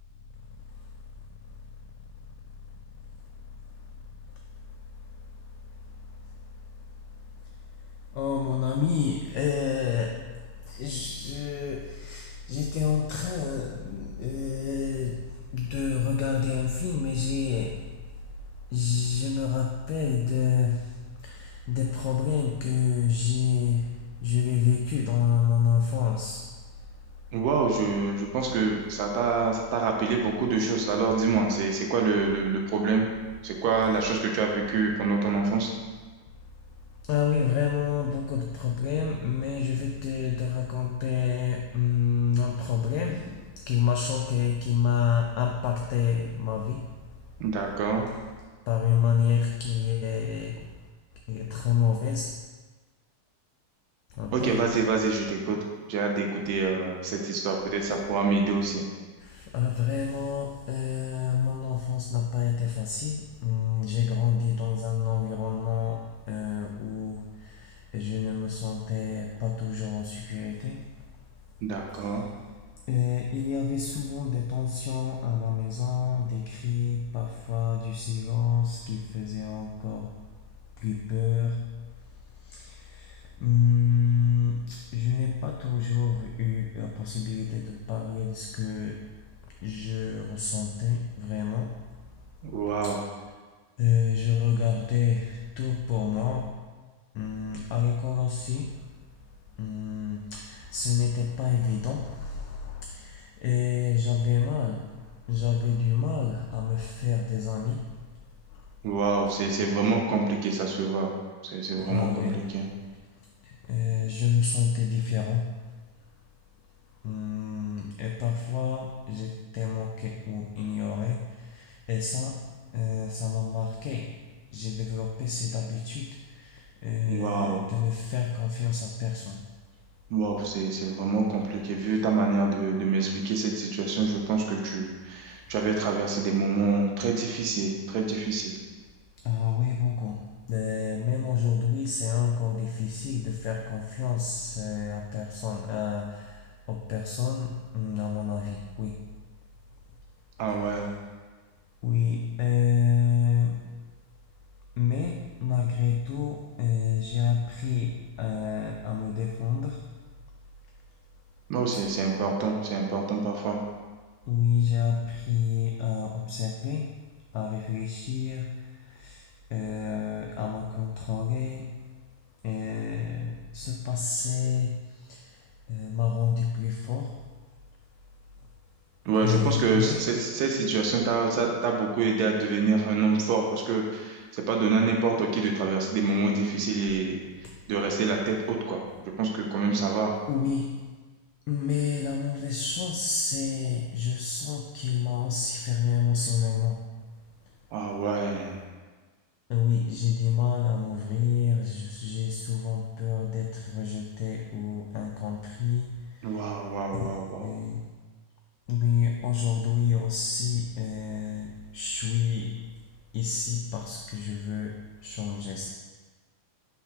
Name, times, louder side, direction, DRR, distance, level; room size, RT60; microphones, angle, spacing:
voice 1, 0.7-1.1 1.4-1.6 3.2-27.4 36.6-47.2 48.7-50.8 51.3-52.4 54.1-54.7 59.2-71.1 71.9-72.3 72.9-80.2 80.8-89.1 89.4-91.9 92.8-92.9 93.8-96.5 97.2-98.9 99.6-108.0 108.5-108.7 109.6-109.8 111.8-112.5 113.2-115.7 117.0-122.4 122.7-124.1 124.5-129.5 131.8-132.0 139.2-149.0 150.5-150.9 151.8-153.7 154.8-159.8 161.7-162.0 164.3-167.0 167.3-171.7 172.4-177.2 179.2-180.1 187.4-187.6 190.3-190.8 191.5-196.9 199.5-207.9 208.7-212.6 213.1-215.7, left 8 dB, 90° left, 2 dB, 1.9 m, -28 dB
voice 2, 27.3-33.1 33.4-35.7 47.4-48.1 54.3-55.6 55.9-58.8 71.6-72.3 92.4-93.0 108.8-111.1 111.4-112.7 127.1-127.6 130.1-138.6 150.4-150.9 161.5-163.6 179.1-187.2 187.7-188.8 189.2-190.1 197.7-198.6 206.2-207.5, right 4 dB, 80° right, 1 dB, 2.1 m, -26 dB
5.6 x 4.2 x 5.8 m, 1.4 s
omnidirectional pair, 4.4 m